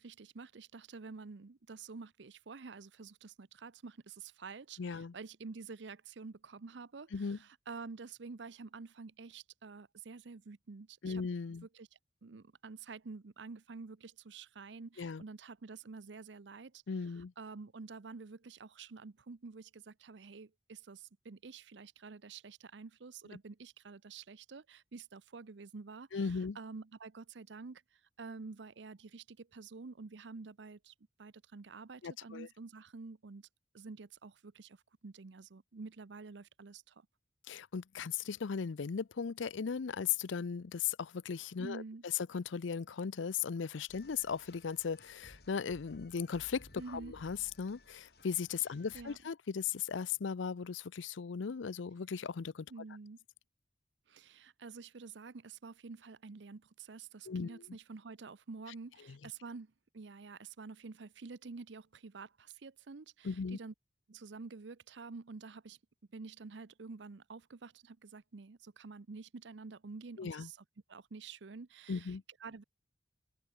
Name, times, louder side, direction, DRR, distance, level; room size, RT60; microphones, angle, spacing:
voice 1, 0.0-11.2 11.7-11.9 12.2-16.8 17.4-33.5 33.7-34.8 35.0-37.1 41.6-42.0 46.8-47.1 48.9-49.2 52.7-53.2 54.1-63.7 64.1-65.8 66.1-70.6 70.9-72.6, right 4 dB, 75° right, 0.7 m, -49 dB
voice 2, 4.8-5.1 7.1-7.4 11.0-11.7 15.0-15.2 16.9-17.3 26.1-26.6 32.0-32.5 37.5-41.8 42.3-52.7 57.3-57.6 59.1-59.3 63.2-63.6 70.2-70.5 71.9-72.2, left 6 dB, 90° left, 0.5 m, -37 dB
sound 1, 43.9-49.3, left 1 dB, 55° left, 3.7 m, -59 dB
open air
head